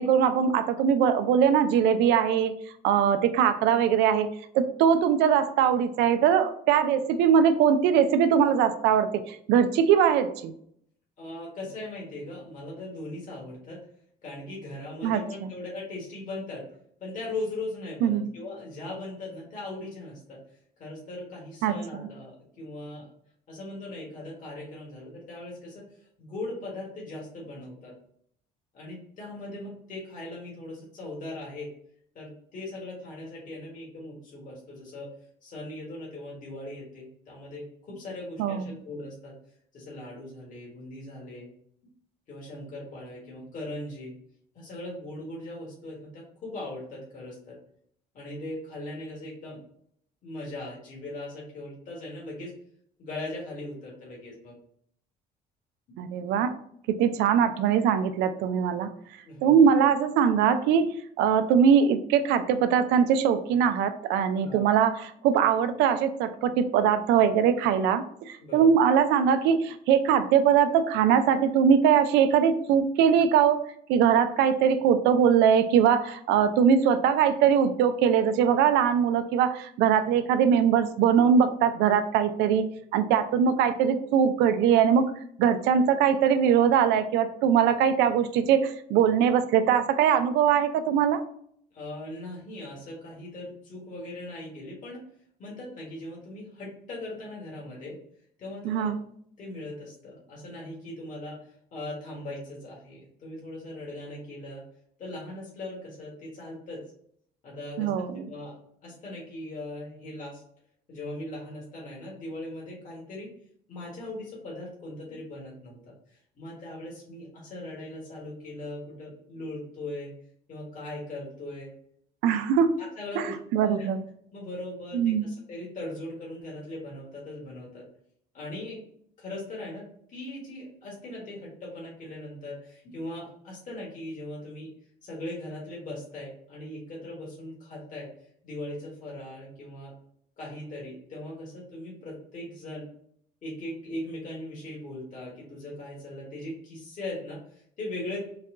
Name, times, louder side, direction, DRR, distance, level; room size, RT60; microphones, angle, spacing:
voice 1, 0.0-2.5 2.8-4.3 4.5-10.5 15.0-15.5 18.0-18.3 21.6-22.1 38.4-38.8 56.0-56.5 56.9-58.9 59.4-60.9 61.2-73.6 73.9-82.7 82.9-85.1 85.4-91.2 98.6-99.0 107.8-108.3 122.2-122.8 123.2-124.0 124.9-125.2, right 8 dB, 90° right, 10 dB, 0.4 m, -22 dB
voice 2, 11.2-13.8 14.2-16.7 17.0-20.4 20.8-23.1 23.5-25.9 26.2-27.9 28.7-31.7 32.1-35.1 35.4-39.3 39.7-41.5 42.3-44.1 44.5-47.6 48.1-49.6 50.2-52.5 53.0-54.6 59.2-59.7 64.4-64.7 68.4-68.7 91.7-95.0 95.4-98.0 98.4-98.9 99.4-104.6 105.0-106.8 107.4-108.6 108.8-110.4 110.9-113.3 113.7-120.1 120.5-121.7 122.8-123.9 124.3-127.9 128.3-128.8 129.2-134.7 135.0-138.1 138.4-139.9 140.4-142.8 143.4-148.2, left 1 dB, 50° left, -4 dB, 1.5 m, -39 dB
4.1 x 2.2 x 3.7 m, 0.66 s
cardioid pair, 110°, 17 cm